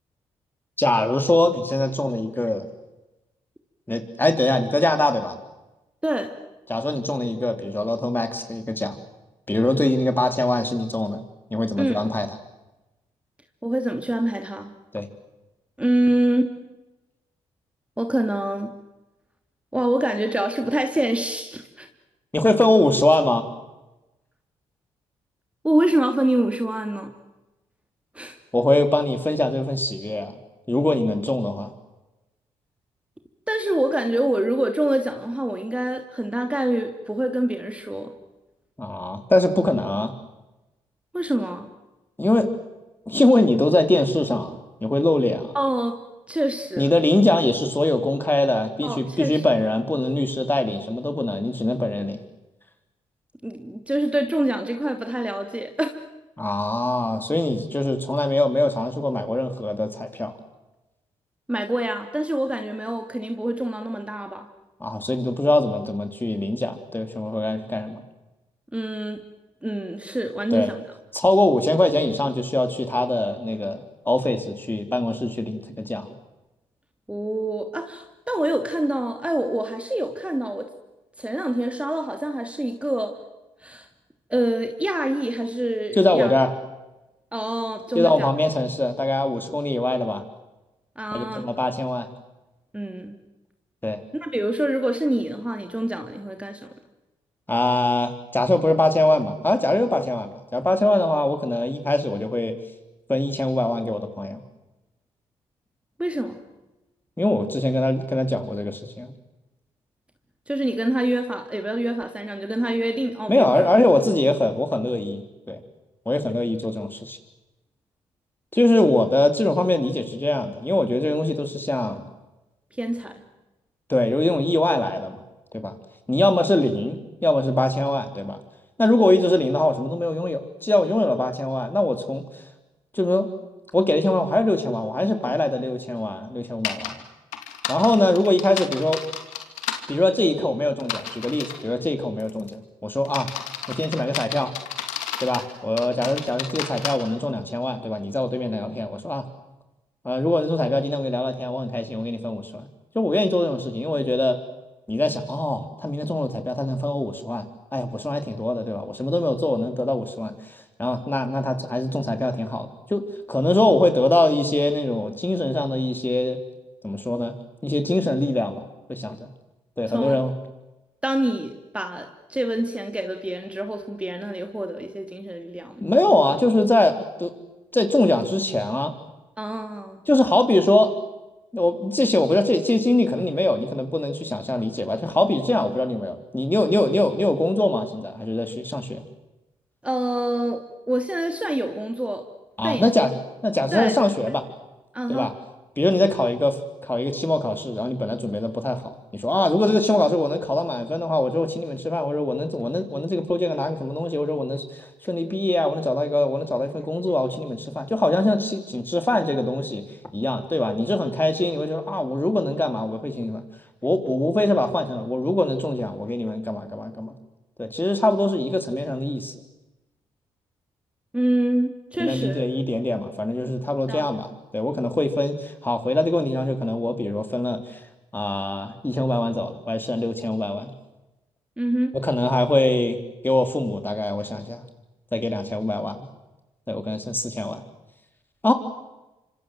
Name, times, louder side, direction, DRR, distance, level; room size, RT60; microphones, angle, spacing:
voice 1, 0.8-2.7 3.9-5.4 6.7-9.0 9.5-11.2 11.5-12.3 14.9-15.1 22.3-23.5 28.5-30.4 30.7-31.7 38.8-40.1 42.2-42.5 43.1-45.5 46.8-52.2 56.4-60.3 64.8-68.0 70.5-70.7 71.1-76.1 85.9-86.5 87.9-90.2 91.1-92.1 93.8-94.0 97.5-102.6 103.1-104.4 107.2-109.1 113.3-115.6 116.1-117.2 118.5-122.1 123.9-125.2 125.5-125.7 126.1-128.4 128.8-132.4 132.9-133.3 133.7-137.0 137.7-139.0 139.9-143.3 143.7-144.5 145.2-149.3 150.0-152.7 152.9-154.4 154.9-157.5 157.7-166.4 166.8-167.4 167.6-168.6 168.9-169.3 169.8-170.3 175.8-177.3 177.7-178.9 180.1-180.9 181.5-189.0 192.6-193.1 193.4-194.5 195.1-195.3 195.8-209.8 210.1-213.5 213.8-217.1 217.6-219.3 222.0-227.8 228.1-230.7 231.9-233.0 233.2-234.6 235.1-236.1 236.7-237.6 238.4-238.5, left 1 dB, 15° left, 7 dB, 3.9 m, -23 dB
voice 2, 13.6-14.7 15.8-16.4 18.0-18.7 19.7-21.9 25.6-27.2 28.1-28.4 33.5-38.1 41.1-41.7 45.5-46.0 46.3-46.9 48.8-49.4 53.4-56.0 61.5-64.5 68.7-69.2 69.6-70.8 77.1-80.7 81.2-83.1 83.6-83.9 84.3-86.3 87.3-88.3 91.0-91.5 92.7-93.2 94.2-96.7 106.0-106.4 110.5-113.5 122.8-123.2 169.9-170.2 171.0-175.8 179.4-180.0 189.8-192.3 192.6-192.9 193.7-194.0 194.9-195.3 221.1-222.4 223.9-224.1 231.6-231.9, right 1 dB, 10° right, 5 dB, 3.0 m, -25 dB
sound 1, 136.6-136.9 137.3-139.8 140.8-141.6 142.2-142.5 143.0-145.5 145.8-146.9, left 11 dB, 85° left, 2.5 m, -30 dB
26.5 x 26.0 x 7.9 m, 1.0 s
supercardioid pair, 55°, 12 cm